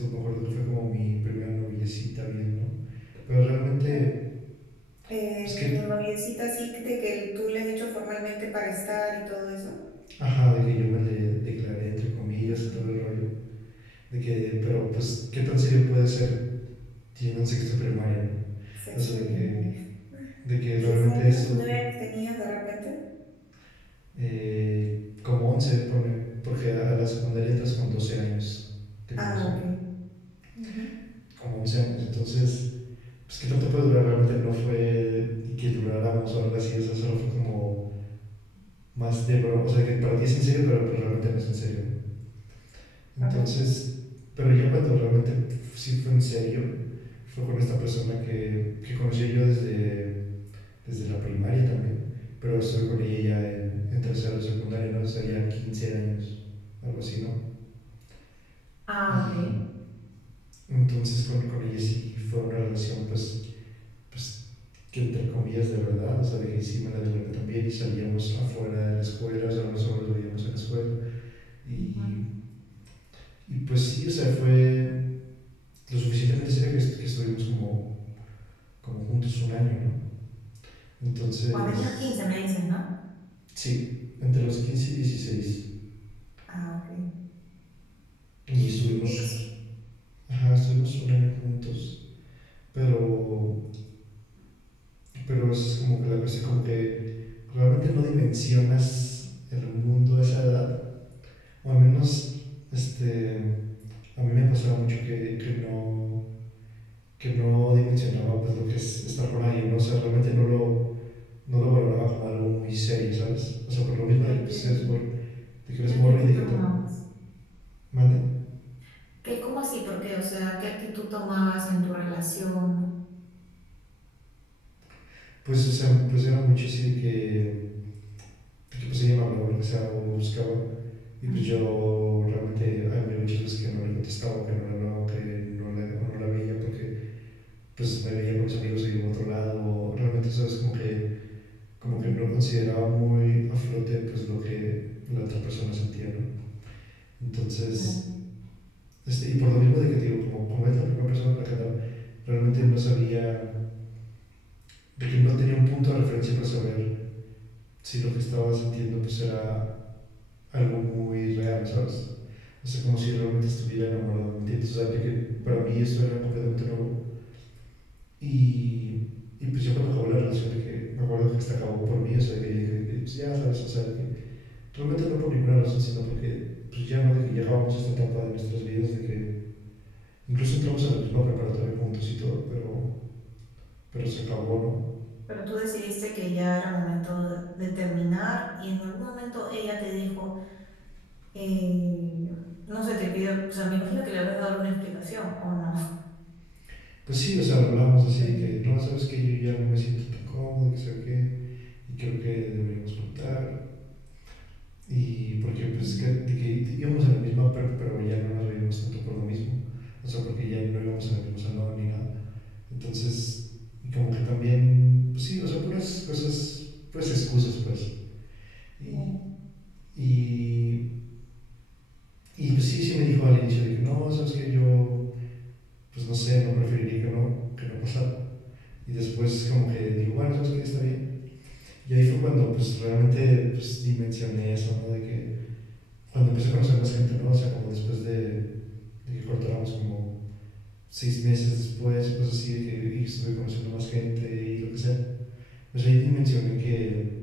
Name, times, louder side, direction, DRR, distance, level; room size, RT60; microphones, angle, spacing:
voice 1, 0.0-2.7 3.3-4.1 5.4-5.7 10.2-13.2 14.1-16.3 17.1-18.3 18.6-19.5 20.4-21.6 24.1-24.9 25.2-28.6 29.1-29.6 30.6-30.9 31.4-32.6 33.3-37.7 38.9-41.9 43.2-43.8 44.4-45.3 45.7-46.7 47.3-50.1 50.8-52.0 52.4-56.2 56.8-57.3 59.1-59.5 60.7-63.3 64.1-64.3 64.9-70.9 71.6-72.2 73.5-74.9 75.9-77.7 78.8-79.9 81.0-82.1 83.6-83.8 84.2-85.6 88.5-89.4 90.3-91.9 92.7-93.5 95.3-96.9 97.5-100.7 101.6-102.2 102.7-103.5 104.2-106.2 107.2-110.7 111.5-115.0 115.7-116.7 117.9-118.2 125.1-127.6 128.7-130.6 131.3-136.9 137.8-141.0 141.8-144.7 145.0-146.2 147.2-148.0 149.0-151.7 152.3-153.4 155.0-156.9 157.8-159.6 160.5-162.0 162.6-166.9 168.2-169.0 169.4-174.1 174.7-176.4 176.7-179.3 180.3-182.9 183.9-184.7 197.1-201.2 202.0-203.6 204.9-209.5 210.0-212.0 212.7-213.4 213.8-216.6 216.9-217.9 218.8-219.1 220.0-220.8 222.4-225.0 225.9-227.3 227.6-228.1 228.9-231.0 231.6-235.2 236.1-238.4 239.0-240.1 240.9-245.0 245.7-247.0, equal, 50° right, -8 dB, 1.1 m, -25 dB
voice 2, 5.1-9.7 12.6-12.8 18.9-19.7 20.1-20.3 20.7-22.9 29.2-29.8 30.5-30.9 43.2-43.5 58.9-59.5 71.7-72.1 81.5-82.8 86.5-87.1 88.6-89.0 89.2-89.3 114.2-114.8 115.9-116.8 118.8-119.0 119.2-122.9 131.3-131.6 141.8-142.2 147.7-148.1 152.4-152.6 165.4-165.8 185.3-190.5 191.3-192.4 192.7-195.9 198.2-198.5 205.8-206.0 218.8-219.2, equal, 5° left, -11 dB, 1.0 m, -30 dB
2.7 x 2.1 x 2.8 m, 1.1 s
head